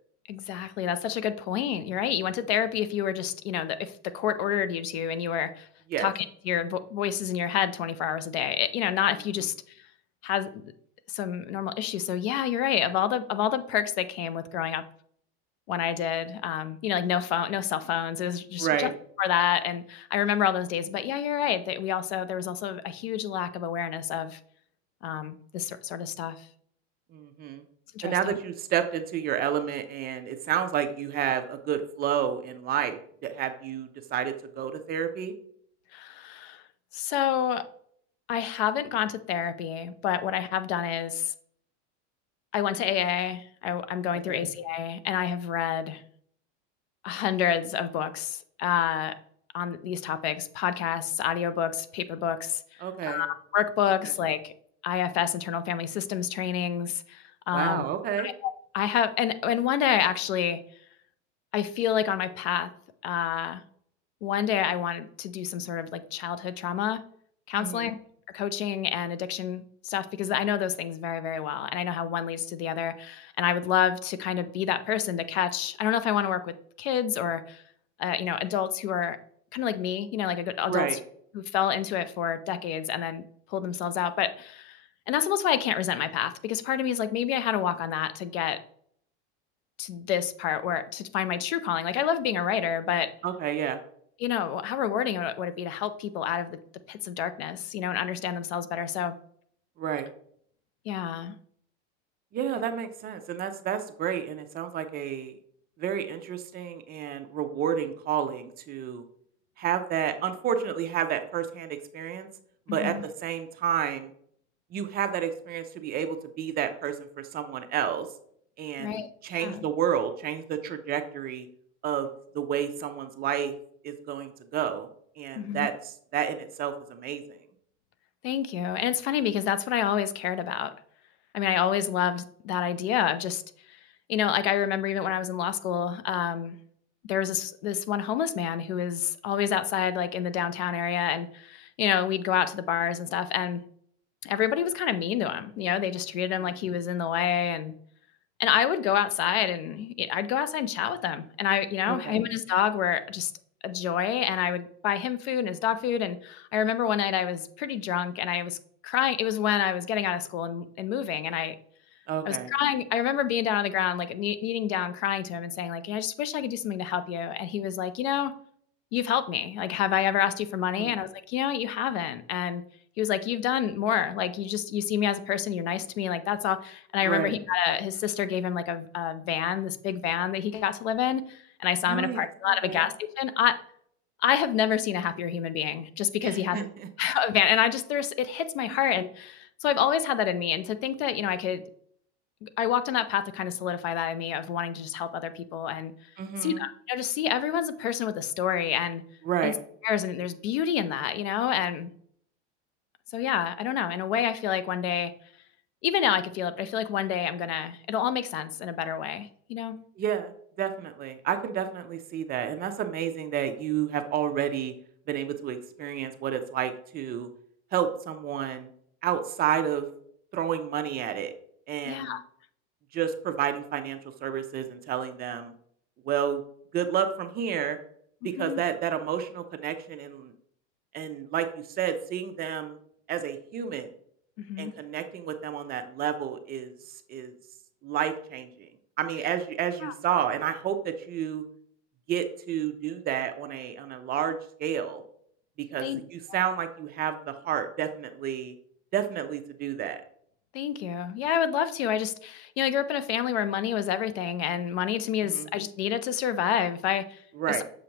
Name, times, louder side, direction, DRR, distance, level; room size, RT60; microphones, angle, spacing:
voice 1, 0.3-5.7 6.0-9.5 10.2-10.6 11.1-14.8 15.7-18.9 19.2-24.4 25.0-26.5 27.9-28.4 35.9-36.6 36.9-37.6 38.3-41.3 42.5-46.0 47.0-49.2 49.5-53.3 53.5-54.5 54.8-57.8 58.2-60.6 61.5-62.7 63.0-63.6 64.2-67.0 67.5-68.0 68.3-77.6 78.0-79.2 79.5-80.9 81.3-83.2 83.5-84.8 85.1-88.6 89.8-93.1 94.2-96.6 96.9-99.2 100.9-101.3 112.7-113.0 118.8-119.1 119.3-119.6 125.4-125.7 128.2-130.7 131.3-133.4 133.7-133.8 134.1-136.6 137.1-143.6 144.2-147.7 148.4-153.3 153.6-158.6 158.8-161.5 162.2-168.3 168.9-172.6 173.0-183.6 184.2-186.7 187.0-191.6 192.4-195.9 196.4-199.0 199.4-199.5 199.8-201.9 203.1-205.1 205.8-209.8 221.9-222.2 228.2-228.6 234.4-234.7 239.8-239.9 245.8-246.0 246.3-246.4 250.5-257.2 257.5-257.6, left 10 dB, 65° left, 14 dB, 0.7 m, -28 dB
voice 2, 18.6-18.9 27.1-27.6 28.0-35.3 44.3-44.4 52.8-53.2 57.5-58.3 67.6-67.9 80.7-81.0 93.2-93.8 99.8-100.1 102.3-105.4 105.8-109.0 109.6-112.3 112.7-112.9 113.2-114.1 114.7-118.1 118.6-121.5 121.8-122.1 122.3-123.5 123.8-124.9 125.2-127.4 151.9-152.2 162.1-162.5 170.7-170.9 177.0-177.3 181.9-182.2 182.6-182.8 186.2-186.7 196.2-196.6 199.3-199.5 210.0-210.3 210.6-214.7 215.1-217.3 217.7-218.7 219.0-219.9 220.3-221.3 221.7-222.2 222.9-225.5 226.1-226.4 226.7-227.8 228.4-230.3 230.9-231.5 231.8-232.8 233.1-233.9 234.6-236.7 237.1-237.3 237.8-238.7 239.0-241.4 242.1-245.0 245.7-248.5 248.9-250.0 255.2-255.5 257.4-257.6, right 9 dB, 25° right, 7 dB, 0.6 m, -30 dB
7.0 x 5.0 x 2.9 m, 0.62 s
supercardioid pair, 135°, 34 cm